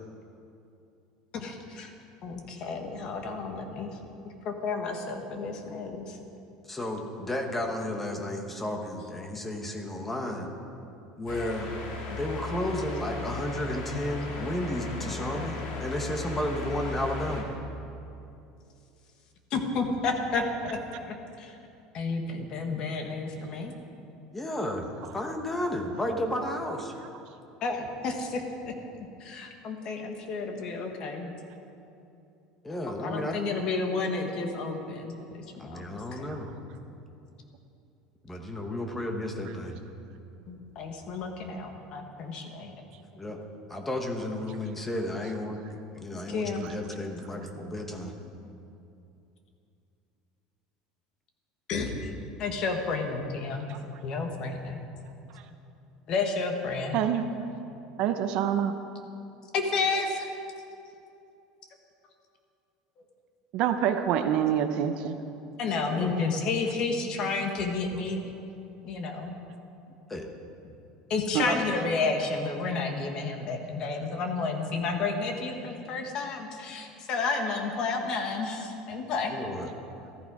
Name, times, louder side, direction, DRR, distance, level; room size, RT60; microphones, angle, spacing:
voice 1, 1.3-1.9 2.2-3.9 4.4-6.2 19.5-21.5 21.9-23.7 27.6-28.7 29.2-31.3 33.0-35.9 36.2-36.3 40.5-42.8 46.3-46.6 51.7-51.9 52.4-53.7 54.0-54.8 56.1-57.0 59.5-60.3 65.6-68.2 68.8-69.3 71.1-79.3, left 4 dB, 35° left, 4 dB, 1.5 m, -31 dB
voice 2, 6.6-10.5 11.2-11.8 12.1-17.5 24.3-26.9 32.6-33.4 35.6-36.5 38.2-39.8 43.1-43.4 43.7-48.1 51.9-52.1 65.9-66.2 70.1-70.3 71.4-71.6 79.3-79.7, left 1 dB, 10° left, 3 dB, 1.1 m, -33 dB
sound 1, 11.3-17.4, left 2 dB, 50° left, 2.7 m, -36 dB
voice 3, 56.9-57.3 58.0-58.7 63.5-65.1 71.3-71.5, right 9 dB, 45° right, 8 dB, 0.7 m, -26 dB
15.0 x 14.0 x 4.8 m, 2.7 s
cardioid pair, 175°, 2 cm